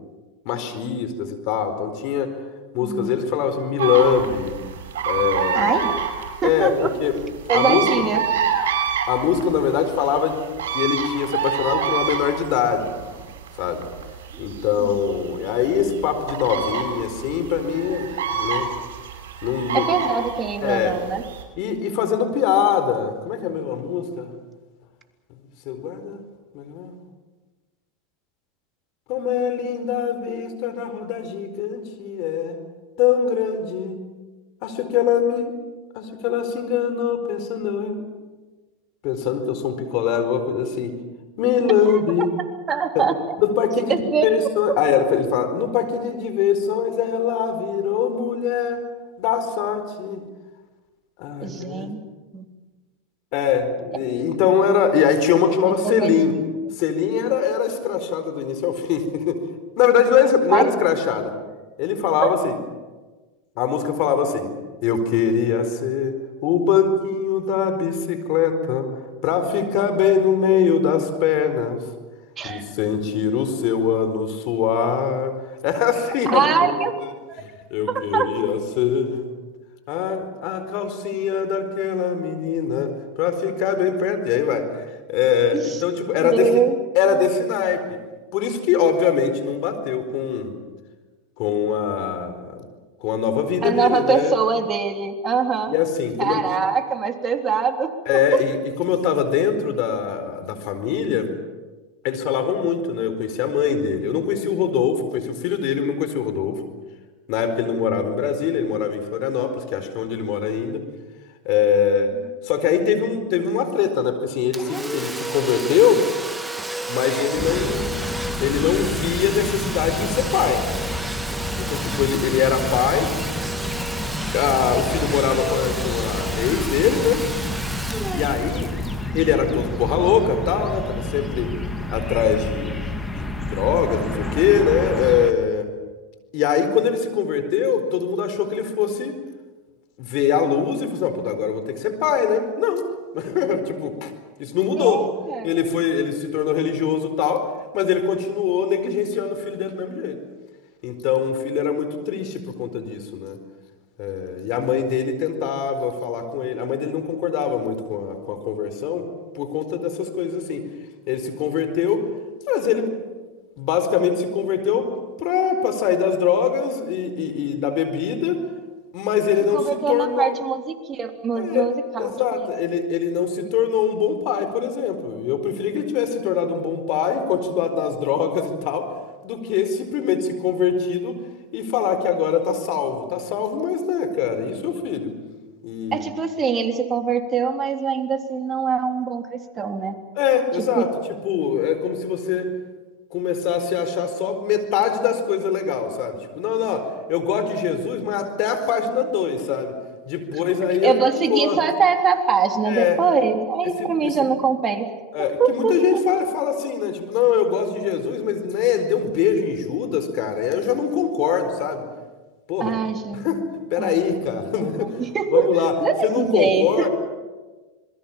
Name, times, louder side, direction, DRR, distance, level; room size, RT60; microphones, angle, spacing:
voice 1, 0.4-2.3 2.7-4.5 5.0-5.7 6.4-7.2 7.5-7.9 9.1-10.4 10.7-12.9 13.6-13.9 14.4-18.7 19.4-19.9 20.6-21.0 21.6-24.3 25.6-26.2 26.5-26.9 29.1-32.6 33.0-34.1 34.6-35.5 35.9-38.0 39.0-41.0 41.4-42.3 42.9-43.1 43.4-48.8 49.2-50.2 51.2-51.9 53.3-56.4 56.8-59.4 59.8-61.3 61.8-62.6 63.6-64.5 64.8-66.2 66.4-68.9 69.2-71.8 72.4-75.3 75.6-76.7 77.4-79.3 79.9-82.9 83.2-84.8 85.1-86.5 87.0-88.0 88.3-90.6 91.4-92.6 93.0-94.4 95.7-96.4 98.1-101.3 102.0-106.6 107.3-110.8 111.4-112.1 112.4-116.1 116.9-118.0 118.4-120.7 121.6-123.1 124.3-127.3 128.1-128.7 129.1-131.5 131.9-132.8 133.1-135.7 136.3-139.2 140.0-142.9 143.1-144.1 144.4-145.1 145.4-147.5 147.7-150.2 150.8-153.4 154.0-159.1 159.3-160.6 161.1-162.0 162.5-162.9 163.6-164.9 165.2-168.4 168.9-170.3 171.3-171.7 172.0-178.9 179.2-181.2 181.5-185.1 185.6-186.1 190.1-190.9 191.2-192.5 193.1-199.8 200.1-201.6 202.6-203.0 203.8-204.1 205.1-211.8 212.5-212.8 213.1-213.4 213.7-214.9 215.3-215.7 216.0-216.9, left 8 dB, 60° left, 9 dB, 4.5 m, -22 dB
voice 2, 2.8-3.2 5.5-6.0 6.4-6.9 7.5-8.2 14.3-14.4 14.8-14.9 19.7-21.2 41.6-41.7 42.7-43.2 43.9-44.3 51.4-52.0 52.3-52.4 55.6-56.4 60.5-60.7 62.2-62.3 72.4-72.6 76.3-76.9 77.9-78.3 85.5-85.8 86.2-86.7 87.1-87.3 93.6-95.7 96.2-97.9 122.1-122.2 128.0-128.3 144.8-145.5 169.5-170.6 170.9-172.1 185.9-189.9 190.6-190.9 200.8-204.9 205.2-206.1 212.6-214.0 214.6-215.5 215.8-216.9, right 6 dB, 30° right, 5 dB, 3.5 m, -23 dB
sound 1, 3.8-21.4, right 7 dB, 85° right, 5.5 m, -27 dB
Domestic sounds home sounds, 114.5-130.0, right 2 dB, 5° right, 1.5 m, -31 dB
sound 2, 117.3-135.3, left 2 dB, 10° left, 2.3 m, -29 dB
27.5 x 22.0 x 7.4 m, 1.3 s
hypercardioid pair, 110°, 0 cm